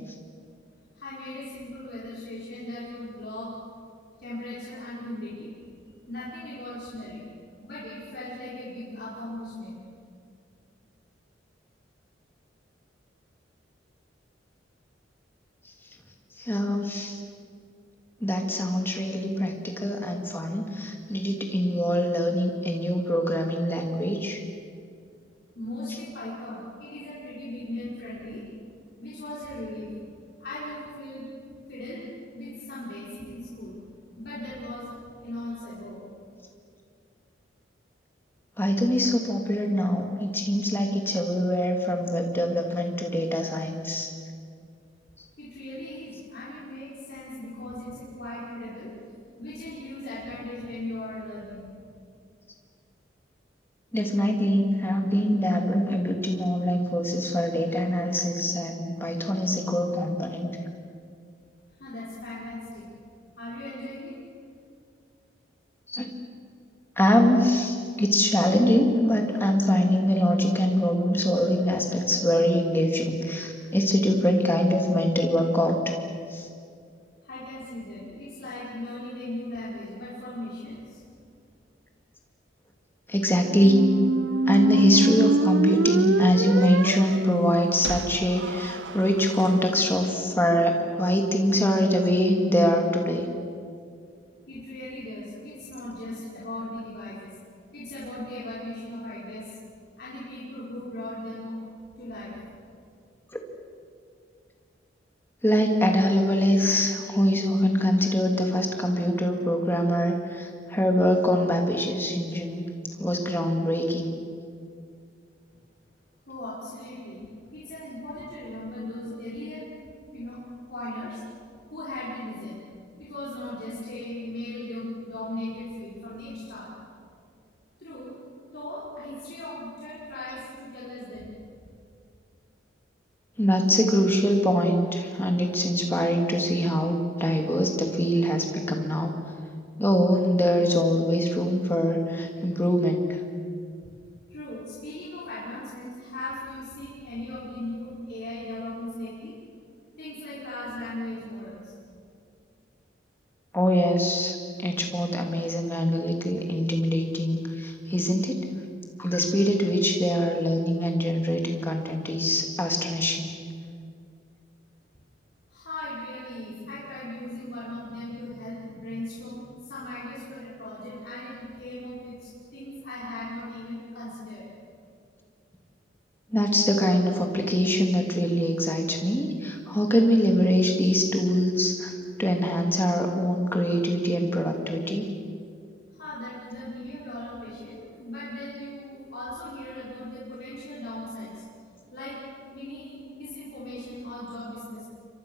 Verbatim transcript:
I made a simple weather station that would log temperature and humidity. Nothing revolutionary, but it felt like a big accomplishment. Yeah, that sounds really practical and fun. Did it involve learning a new programming language? Mostly Python. It is a pretty beginner friendly, which was a relief. I will fid- fiddle with some basic in school, but that was eons ago. Python is so popular now. It seems like it's everywhere from web development to data science. It really is, and it makes sense because it's a quite readable, which a huge advantage when you are learning. Definitely, I've been dabbling a bit in online courses for data analysis, and Python is a core component. Huh, that's fantastic. Are you enjoying it? Um, it's challenging, but I'm finding the logic and problem solving aspects very engaging. It's a different kind of mental workout. I can see that. It's like learning a new language, but for machines. Exactly. And the history of computing, as you mentioned, provides such a rich context of for why things are the way they are today. It really does. It's not just about the devices, it's about the evaluation of ideas and the people who brought them to life. Like Ada Lovelace, who is often considered the first computer programmer, her work on Babbage's engine was groundbreaking. Oh, absolutely. It's an important to remember those earlier pino- pioneers who had the vision. It was not just a male dom- dominated field from the start. True, though history often tries to tell us that. That's a crucial point, and it's inspiring to see how diverse the field has become now. Though there's always room for improvement. True. Speaking of advancements, have you seen any of the new A I developments lately? Things like large language models. Oh, yes, it's both amazing and a little intimidating, isn't it? The speed at which they are learning and generating content is astonishing. Ha, it really is. I tried using one of them to help brainstorm some ideas for a project and it came up with things I had not even considered. That's the kind of application that really excites me. How can we leverage these tools to enhance our own creativity and productivity? Ha, that's the million dollar question. But then you also hear about the potential downsides like mini misinformation or job dismissal.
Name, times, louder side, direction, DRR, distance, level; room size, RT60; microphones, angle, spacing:
voice 1, 0.9-3.5 4.2-5.6 6.1-7.2 7.6-9.9 25.5-28.4 29.0-29.9 30.4-31.3 31.7-32.0 32.3-33.8 34.2-36.0 45.4-48.9 49.4-51.7 61.8-62.9 63.4-64.1 77.2-81.0 94.5-97.3 97.7-99.6 100.0-101.5 102.0-102.4 116.3-119.6 120.1-120.4 120.7-121.2 121.7-122.6 123.0-126.7 127.8-128.2 128.5-131.3 144.3-149.3 150.0-151.7 165.5-174.5 185.9-191.4 191.9-194.8, left 1 dB, 60° left, -8 dB, 5.9 m, -38 dB
voice 2, 16.4-17.2 18.2-24.4 38.6-44.1 53.9-60.5 65.9-66.1 67.0-75.9 76.3-76.5 83.1-83.8 84.5-93.3 105.4-112.6 113.0-114.2 133.4-139.1 139.8-143.2 153.5-154.3 154.6-158.3 159.0-163.3 176.3-181.9 182.2-185.1, equal, 10° left, 2 dB, 2.8 m, -24 dB
sound 1, 83.6-89.5, right 3 dB, 80° right, 0.6 m, -25 dB
29.5 x 25.5 x 6.5 m, 2.3 s
head